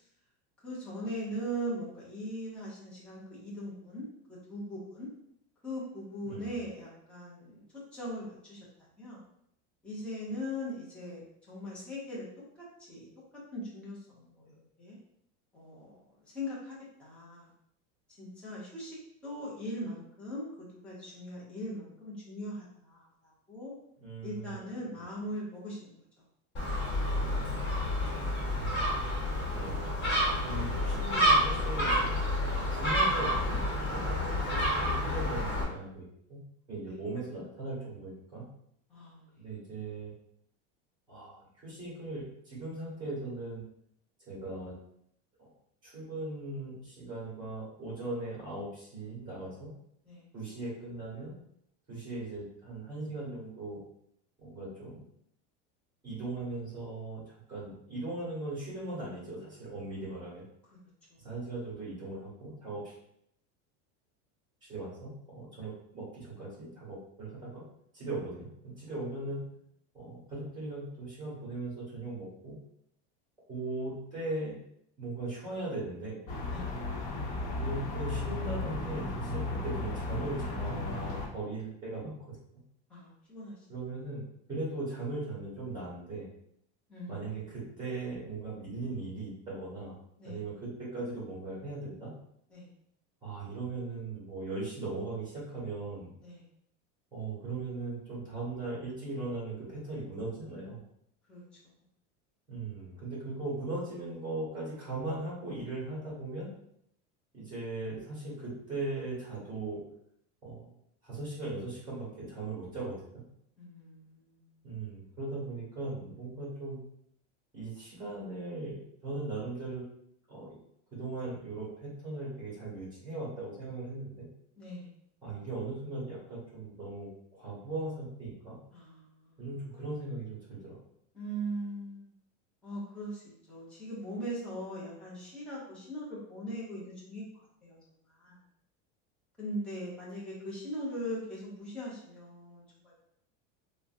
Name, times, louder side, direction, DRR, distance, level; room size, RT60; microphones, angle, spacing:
voice 1, 0.6-5.1 5.6-9.2 9.8-12.3 12.6-13.1 13.3-15.0 15.5-15.9 16.3-17.5 18.2-23.7 24.2-26.2 28.4-29.2 34.3-34.5 36.9-37.0 38.9-39.4 50.1-50.3 61.1-61.2 76.5-76.7 82.9-83.7 86.9-87.5 90.2-90.4 92.5-92.7 96.2-96.4 101.3-101.4 113.6-114.5 124.6-124.9 128.7-129.5 131.1-132.1 132.6-133.2 133.5-137.8 138.1-138.4 139.4-142.9, equal, 5° left, -7 dB, 0.6 m, -40 dB
voice 2, 24.0-24.6 28.5-29.2 29.5-29.8 30.4-32.0 32.7-34.0 34.3-36.4 36.7-38.4 39.4-40.1 41.1-43.6 44.3-44.7 45.4-45.5 45.8-49.7 50.3-51.4 51.9-53.8 54.4-55.0 56.0-57.2 57.5-60.4 61.2-62.9 64.6-67.6 67.9-69.4 69.9-72.5 73.5-74.5 75.0-76.2 77.6-82.4 83.7-84.2 84.5-86.3 87.1-89.9 90.2-92.1 93.2-96.1 97.1-100.8 102.5-106.5 107.3-109.8 110.4-110.7 111.0-113.2 114.6-116.8 117.5-118.8 119.0-119.8 120.3-120.6 120.9-124.2 125.2-128.6 129.4-130.8, right 2 dB, 15° right, -7 dB, 1.3 m, -39 dB
Gull seagull, 26.6-35.6, equal, 30° left, 1.1 m, -29 dB
sound 1, 76.3-81.3, left 2 dB, 75° left, 1.0 m, -35 dB
3.6 x 2.1 x 2.6 m, 0.72 s
supercardioid pair, 160°, 36 cm